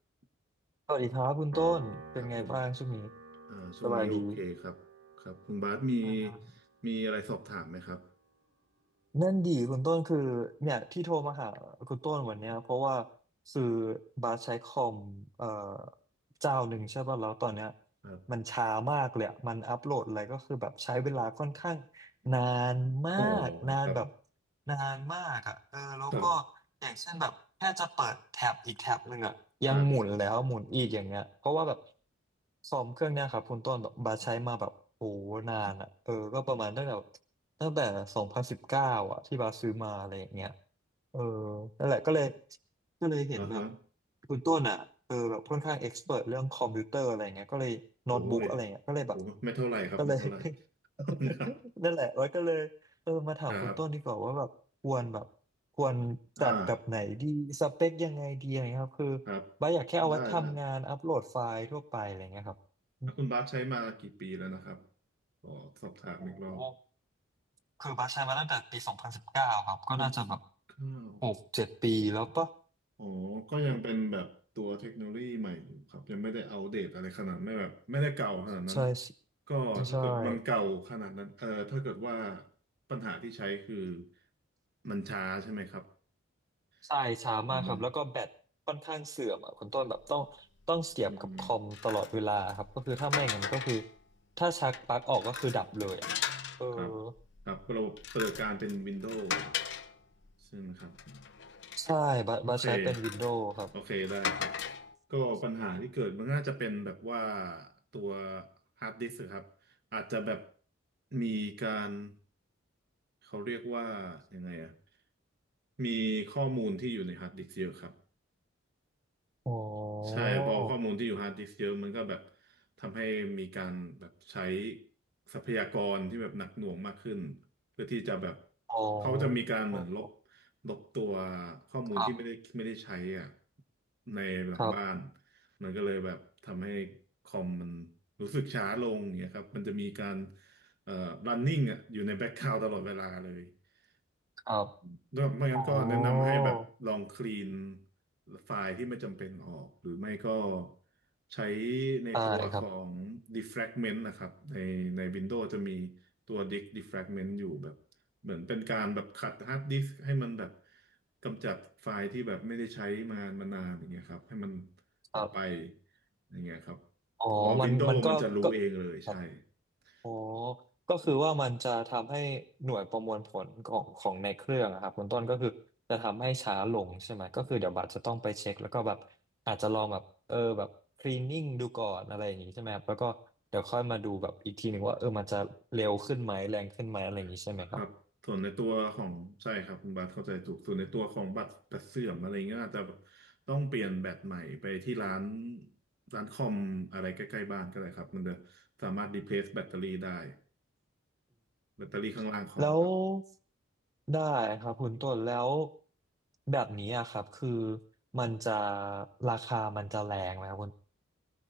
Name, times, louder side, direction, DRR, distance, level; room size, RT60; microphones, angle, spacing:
voice 1, 0.9-3.1 3.8-4.4 9.1-13.1 13.5-15.9 16.4-17.7 18.3-24.0 24.7-26.4 26.8-27.3 27.6-31.8 32.6-34.7 35.0-37.0 37.6-40.5 41.1-42.3 43.0-43.6 44.3-47.8 48.1-49.2 50.0-50.5 51.2-52.7 53.1-54.5 54.8-55.3 55.8-59.2 59.6-62.5 63.0-63.1 66.2-66.7 67.8-70.4 71.2-72.5 78.7-79.1 79.8-80.3 86.8-88.3 88.7-93.8 94.4-96.1 96.6-97.1 101.8-103.7 119.5-120.7 128.7-129.3 129.7-129.8 132.0-132.1 134.6-134.7 144.5-144.7 145.5-146.6 152.1-152.6 165.1-165.3 167.2-168.5 170.0-170.6 170.9-175.5 175.9-179.0 179.5-180.0 180.3-180.7 181.0-183.1 183.5-187.8 202.6-203.2 204.1-205.7 206.5-207.8 208.1-210.7, right 2 dB, 15° right, 13 dB, 0.8 m, -33 dB
Piano, 1.5-8.1, right 4 dB, 75° right, 1.8 m, -50 dB
voice 2, 2.2-2.6 3.5-4.8 5.2-6.4 6.8-8.0 18.0-18.2 23.2-24.0 26.1-26.3 29.7-29.9 43.3-43.8 48.1-48.6 49.1-50.4 51.0-51.5 53.5-53.8 56.4-56.7 59.3-59.4 60.0-60.6 63.1-64.8 65.4-66.6 70.0-70.1 70.8-71.2 73.0-74.3 74.6-78.9 79.5-82.4 82.9-84.1 84.8-85.9 87.5-87.8 91.0-91.5 96.8-96.9 97.5-99.5 100.5-101.0 102.6-103.0 103.7-104.5 105.1-108.5 108.8-109.5 109.9-110.5 111.1-112.1 113.2-114.7 115.8-117.9 120.0-122.2 122.8-124.8 125.3-127.4 127.8-128.4 129.0-130.1 130.6-133.3 134.1-135.1 135.6-137.0 137.2-137.9 138.2-140.3 140.9-143.5 144.8-147.8 148.3-150.7 151.3-155.9 156.3-157.8 158.2-160.5 161.2-164.7 165.1-165.7 166.3-166.8 167.3-169.4 187.7-187.9 188.2-195.7 196.1-200.4 201.8-202.7, right 2 dB, 50° right, 9 dB, 1.4 m, -35 dB
sound 1, 90.0-90.2 90.6-90.8 91.4-94.0 94.5-96.7 97.2-100.5 100.8-102.0 102.6-104.9, left 7 dB, 60° left, 1.0 m, -39 dB
22.5 x 18.5 x 2.8 m, 0.40 s
head